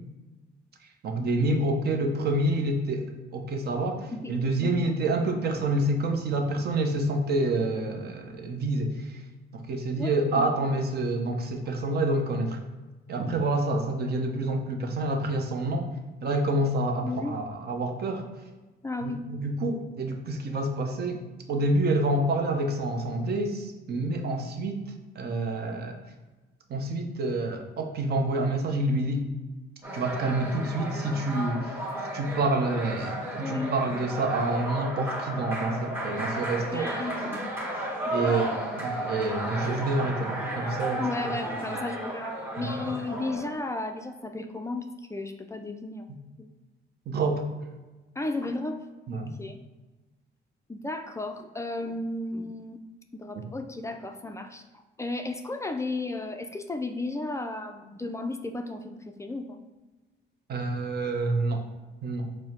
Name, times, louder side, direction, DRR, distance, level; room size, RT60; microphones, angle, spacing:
voice 1, 1.0-9.2 9.5-12.6 13.1-15.8 16.2-18.2 19.0-24.8 25.2-26.0 26.7-29.2 29.9-31.7 32.1-37.0 38.1-41.4 42.6-42.8 47.1-47.4 49.1-49.4 53.4-53.5 60.5-61.6 62.0-62.3, right 2 dB, 55° right, 3 dB, 0.7 m, -28 dB
voice 2, 4.6-4.9 10.0-10.5 17.0-17.4 18.8-19.2 33.3-33.7 36.7-37.5 38.1-38.4 41.0-46.1 46.4-46.5 48.2-48.8 49.1-49.6 50.7-52.8 53.1-54.6 55.0-59.6, left 2 dB, 15° left, 5 dB, 0.3 m, -34 dB
sound 1, 29.8-43.5, right 1 dB, 10° right, 1.0 m, -33 dB
4.6 x 2.1 x 4.2 m, 1.2 s
cardioid pair, 90°, 20 cm